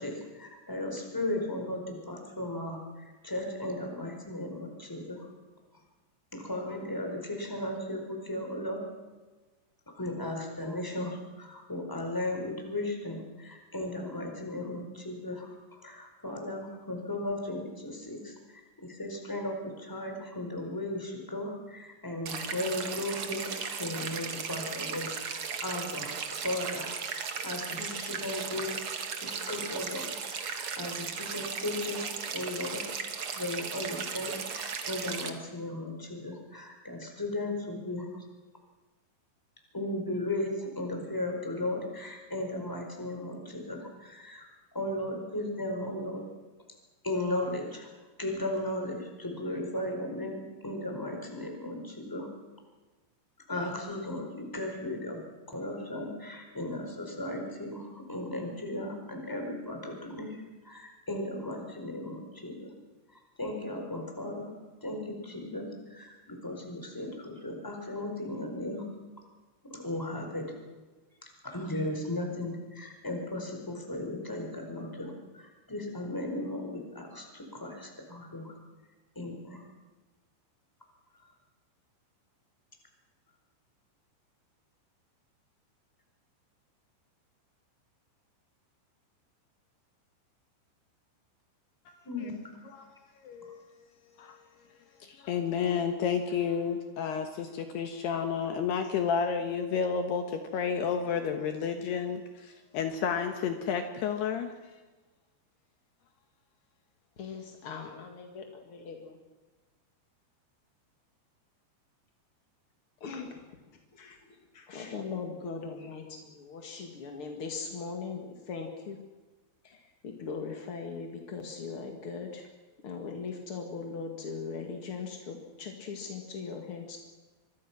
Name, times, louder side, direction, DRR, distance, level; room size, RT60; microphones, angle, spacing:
voice 1, 0.0-5.3 6.3-8.8 9.9-28.9 29.2-38.3 39.7-44.5 44.7-46.2 47.0-47.9 48.2-52.3 53.5-55.2 55.5-62.6 63.1-68.9 69.7-70.5 71.2-78.5 79.1-79.6 92.0-92.3 93.5-93.6, left 1 dB, 5° left, 2 dB, 4.2 m, -36 dB
Small stream of rain water running off the hillside, 22.2-35.3, right 6 dB, 85° right, 1.2 m, -36 dB
voice 2, 91.9-92.3 92.7-92.9 93.2-93.6 94.2-94.4 95.0-104.5, left 7 dB, 70° left, 6 dB, 3.0 m, -31 dB
voice 3, 107.2-109.2 113.0-113.3 113.9-114.2 114.5-119.0 119.6-122.5 122.8-127.0, left 5 dB, 55° left, 3 dB, 1.6 m, -39 dB
26.0 x 22.5 x 6.1 m, 1.2 s
omnidirectional pair, 5.4 m